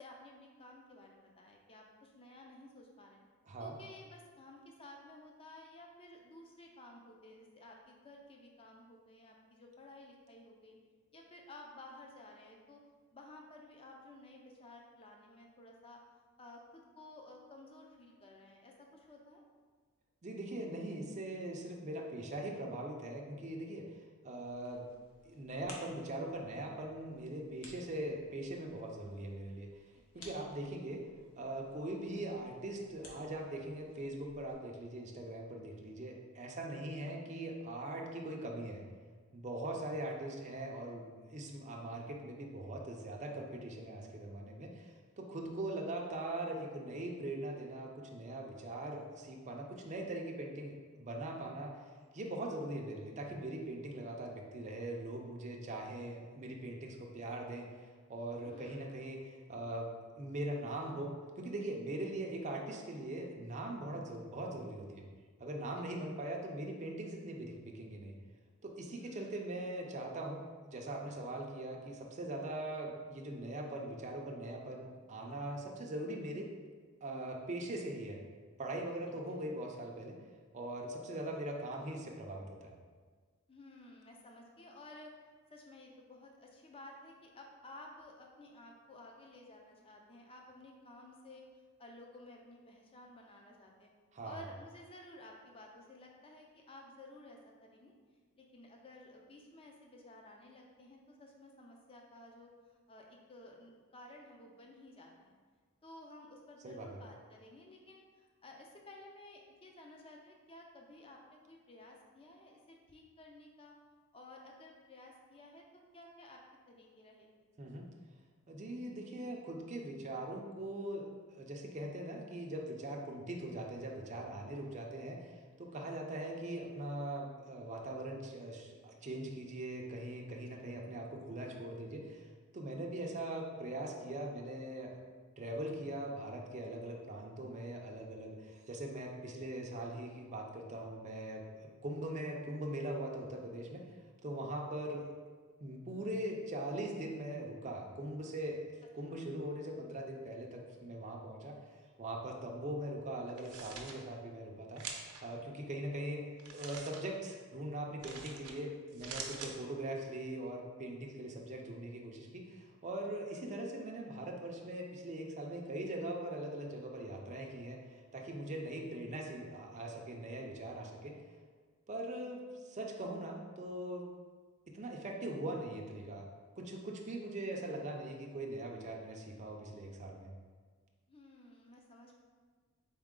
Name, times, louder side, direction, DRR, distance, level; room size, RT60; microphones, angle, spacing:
voice 1, 0.0-3.2 3.6-10.8 11.1-12.8 13.1-16.0 16.4-19.4 30.1-30.4 37.0-37.3 58.4-58.9 65.7-65.8 68.9-69.4 79.3-79.5 83.5-85.1 85.5-91.5 91.8-93.9 94.2-97.9 98.4-105.4 105.8-113.7 114.1-116.4 116.7-117.3 125.7-125.9 130.5-130.6 181.1-182.2, left 2 dB, 25° left, 1 dB, 0.5 m, -55 dB
voice 2, 20.2-23.9 24.2-24.9 25.2-29.7 30.1-31.1 31.4-38.8 39.3-51.9 52.1-57.7 58.1-65.0 65.4-68.2 68.6-70.4 70.7-76.5 77.0-78.2 78.6-80.1 80.5-82.7 94.1-94.5 106.6-107.0 117.6-117.9 118.5-121.1 121.3-135.0 135.4-143.9 144.2-145.1 145.6-148.7 148.9-154.9 155.2-171.2 171.9-174.1 174.7-176.3 176.6-180.3, right 1 dB, 30° right, 0 dB, 0.4 m, -41 dB
sound 1, 24.4-34.5, left 2 dB, 85° left, 0.9 m, -59 dB
sound 2, 153.3-153.9 154.8-155.2 156.4-157.0 158.0-158.5 158.9-159.5, right 5 dB, 90° right, 0.6 m, -45 dB
4.0 x 3.6 x 3.7 m, 1.5 s
head